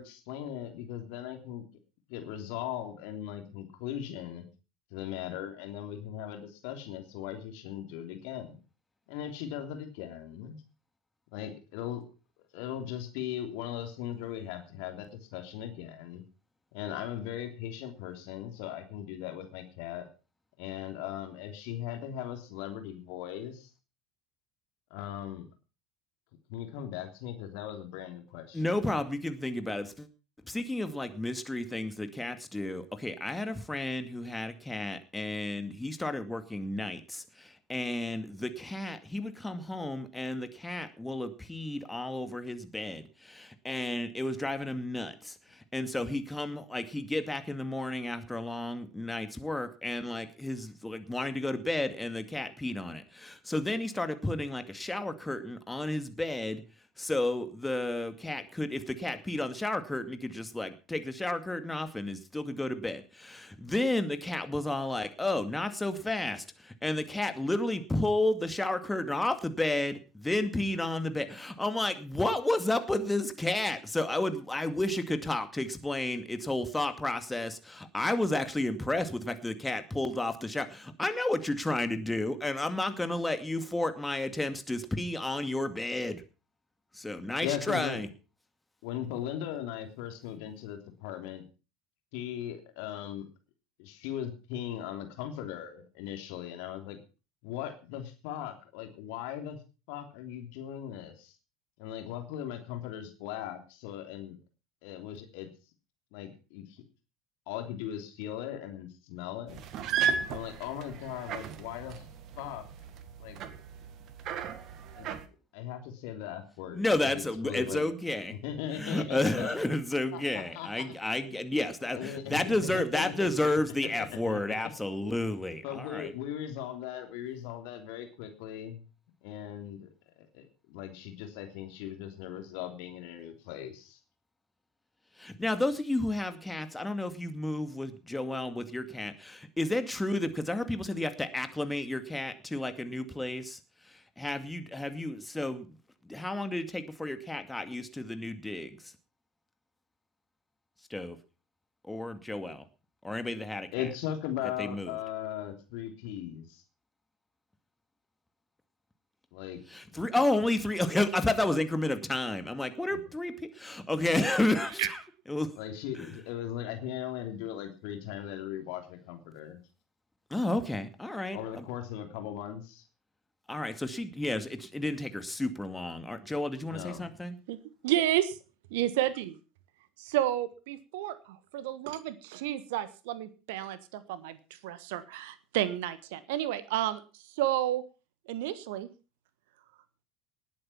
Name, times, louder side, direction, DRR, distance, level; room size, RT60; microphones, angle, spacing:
voice 1, 0.0-1.6 2.1-4.5 4.9-8.6 9.1-10.6 11.3-12.0 12.5-16.2 16.7-20.1 20.6-23.7 24.9-25.4 26.5-28.8 87.4-88.0 88.8-91.4 92.1-93.3 93.8-97.0 97.4-99.6 99.9-101.3 101.8-104.4 104.8-105.5 106.1-106.8 107.5-109.6 110.3-112.0 112.3-112.6 113.2-113.4 115.0-115.1 115.5-117.8 118.4-119.5 120.1-120.9 121.3-121.4 121.9-123.5 124.2-124.4 125.6-128.9 129.2-129.9 130.3-134.0 153.7-156.6 159.3-159.6 159.9-160.0 162.9-163.0 165.5-169.6 171.3-172.8 176.7-177.1, left 11 dB, 60° left, 5 dB, 3.2 m, -38 dB
voice 2, 28.5-30.1 30.5-56.6 57.0-86.2 86.9-88.1 116.7-118.3 118.7-126.1 135.2-143.6 144.2-145.7 146.0-148.9 150.9-151.2 151.9-152.6 153.0-153.7 154.6-155.0 159.7-165.0 165.3-165.5 166.0-166.1 170.3-171.6 173.5-177.4, left 2 dB, 10° left, 8 dB, 2.2 m, -32 dB
sound 1, 109.5-115.3, right 7 dB, 45° right, 1.8 m, -35 dB
voice 3, 177.8-178.4 178.7-179.4 180.0-187.0 187.4-187.8 188.3-188.9, right 13 dB, 65° right, 16 dB, 1.3 m, -31 dB
19.0 x 8.8 x 5.8 m, 0.34 s
figure-of-eight pair, 65°, 0 cm